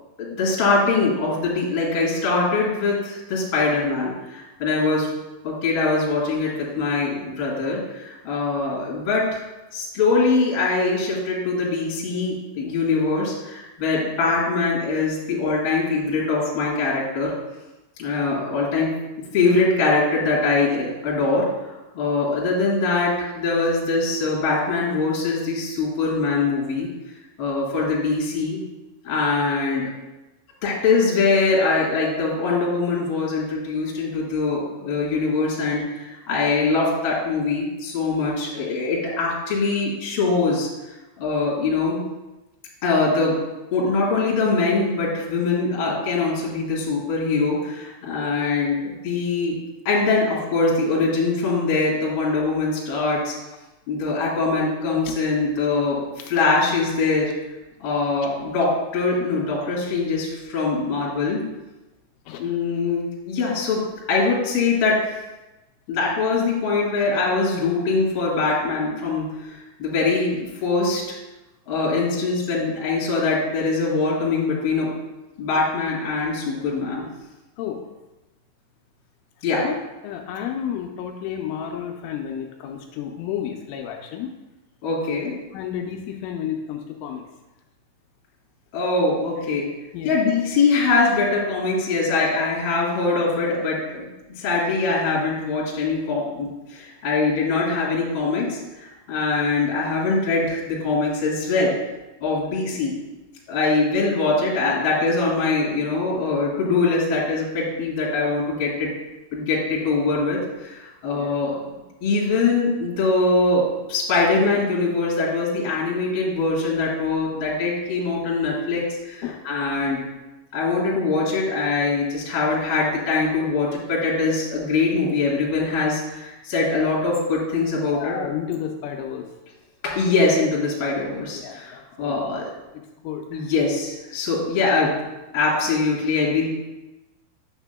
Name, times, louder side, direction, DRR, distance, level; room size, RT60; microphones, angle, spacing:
voice 1, 0.2-5.1 5.4-9.4 9.7-17.3 18.0-18.9 19.3-26.9 27.4-28.6 29.0-29.8 30.6-40.7 41.2-42.0 42.8-43.4 43.7-49.6 49.8-53.3 53.9-57.3 57.8-61.4 62.4-63.8 64.1-65.0 65.9-71.0 71.7-74.9 75.4-77.0 79.4-79.6 84.8-85.3 88.7-89.7 90.0-94.1 94.4-98.6 99.1-101.8 102.2-102.9 103.5-108.9 109.3-111.5 112.0-120.0 120.5-128.2 129.8-131.7 132.0-132.5 133.3-134.9 135.3-136.5, left 3 dB, 40° left, -5 dB, 1.9 m, -22 dB
voice 2, 80.0-84.4 85.5-87.2 89.4-89.5 89.9-90.2 102.7-102.9 111.1-111.3 119.2-119.4 127.9-129.3 131.3-132.2 132.7-133.5, left 9 dB, 85° left, 2 dB, 2.9 m, -32 dB
8.8 x 7.4 x 2.2 m, 1.0 s
omnidirectional pair, 5.6 m